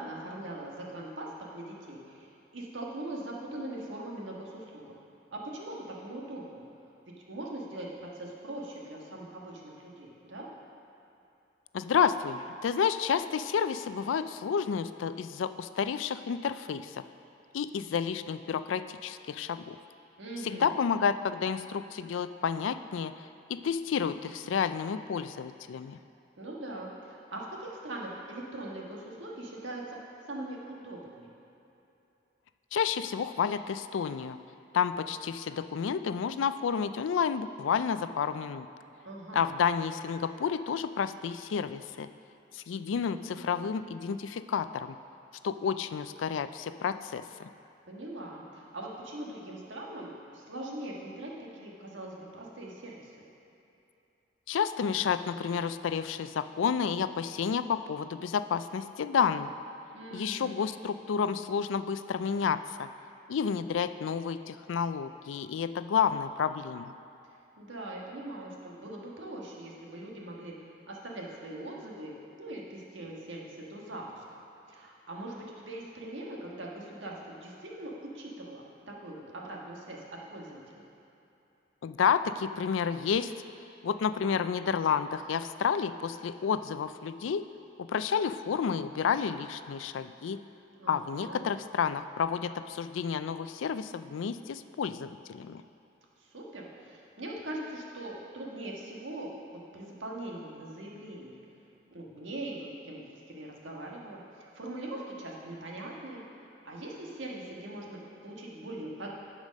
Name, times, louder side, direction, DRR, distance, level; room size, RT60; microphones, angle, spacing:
voice 1, 0.0-5.0 5.3-6.6 7.1-10.5 20.2-20.7 26.4-30.0 30.3-31.3 39.0-39.5 47.9-53.1 59.9-60.6 67.6-70.5 70.9-72.1 72.4-74.4 74.7-80.8 90.8-91.5 96.2-101.3 101.9-106.2 106.6-109.1, right 1 dB, 85° right, -2 dB, 1.5 m, -41 dB
voice 2, 11.7-17.0 17.5-19.8 20.4-23.1 23.5-26.0 32.7-34.4 34.7-38.7 39.3-42.1 42.5-45.0 45.4-47.5 54.5-59.5 60.1-62.9 63.3-66.9 81.8-83.3 83.8-87.4 87.8-90.4 90.9-95.6, left 7 dB, 90° left, 12 dB, 0.4 m, -30 dB
10.5 x 5.0 x 6.3 m, 2.8 s
head